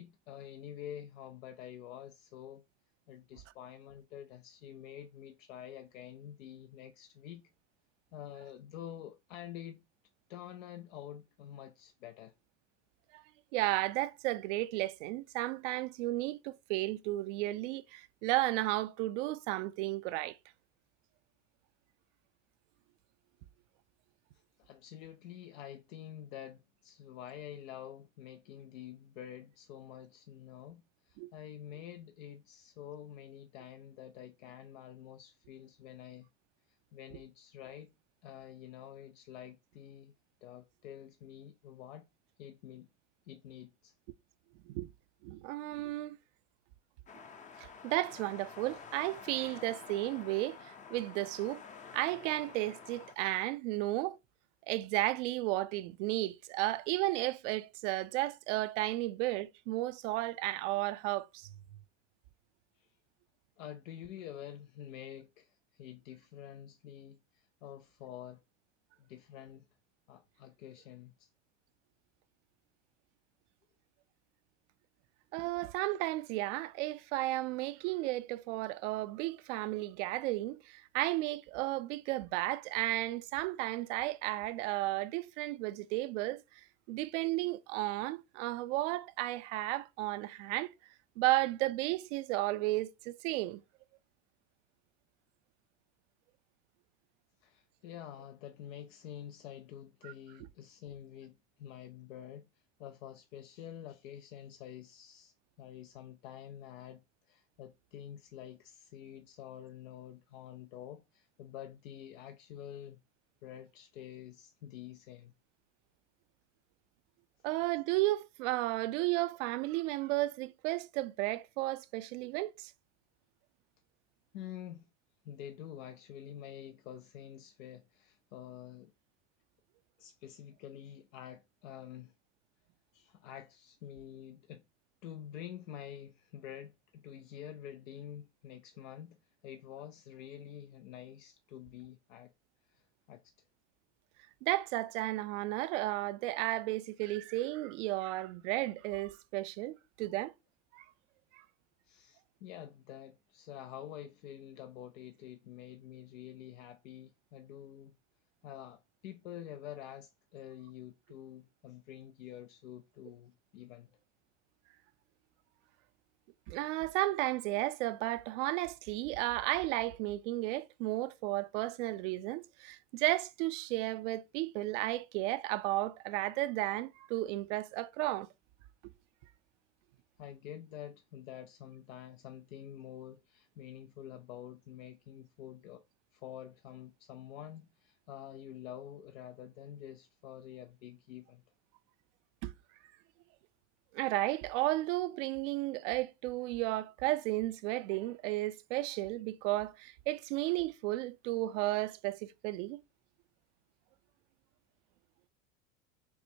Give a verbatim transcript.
Uh, anyway, uh, but I was so uh, disappointed as she made me try again the next week, uh, though, and it turned out much better. Yeah, that's a great lesson. Sometimes you need to fail to really learn how to do something right. Absolutely, I think that's why I love making the bread so much now. I made it so many times that I can almost feels when I when it's right. Uh, you know, it's like the dog tells me what it me- it needs. Um, that's wonderful. I feel the same way with the soup. I can taste it and know exactly what it needs, uh, even if it's uh, just a tiny bit more salt and, or herbs. Uh, do you ever make it differently uh, for different uh, occasions? Uh, sometimes, yeah, if I am making it for a big family gathering, I make a bigger batch, and sometimes I add uh, different vegetables depending on uh, what I have on hand, but the base is always the same. Yeah, that makes sense. I do the same with my bird. Uh, for special occasions, I, s- I sometimes add uh, things like seeds or nut on top, but the actual bread stays the same. Uh, do you uh, do your family members request the bread for special events? Hmm, they do actually. My cousins were uh, specifically act, um, asked me uh, to bring my bread to your wedding next month. It was really nice to be ac- asked. That's such an honor. Uh, they are basically saying your bread is special to them. Yeah, that's uh, how I felt about it. It made me really happy. Uh, do uh, people ever ask uh, you to uh, bring your soup to event? Uh, sometimes, yes, uh, but honestly, uh, I like making it more for personal reasons, just to share with people I care about rather than to impress a crowd. I get that that's sometimes something more meaningful about making food uh, for some someone uh, you love rather than just for a big event. Right, although bringing it to your cousin's wedding is special because it's meaningful to her specifically.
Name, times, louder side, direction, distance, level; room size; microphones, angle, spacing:
voice 1, 0.0-2.6 3.1-7.4 8.1-9.8 10.3-12.3 24.3-36.3 36.7-37.9 38.2-40.1 40.4-42.0 42.4-42.9 43.2-43.9 62.8-62.9 63.6-68.4 69.0-69.6 70.1-71.3 97.4-113.0 113.4-115.3 124.3-124.9 125.2-128.9 130.0-132.1 132.9-134.6 135.0-142.3 142.7-143.5 151.8-158.0 158.4-163.9 180.2-185.8 186.1-191.4, left 11 dB, 90° left, 0.5 m, -48 dB
voice 2, 13.5-20.4 31.2-31.3 44.7-44.9 45.2-46.2 47.6-51.6 51.9-54.2 54.7-61.5 75.3-86.4 86.9-90.7 91.2-93.6 100.0-100.1 117.4-122.7 144.4-150.3 150.7-150.8 151.3-151.4 166.5-178.3 192.4-192.5 193.9-202.8, right 17 dB, 70° right, 0.5 m, -33 dB
sound 1, 47.1-53.1, left 5 dB, 20° left, 0.4 m, -50 dB
4.6 x 2.1 x 2.6 m
supercardioid pair, 105°, 37 cm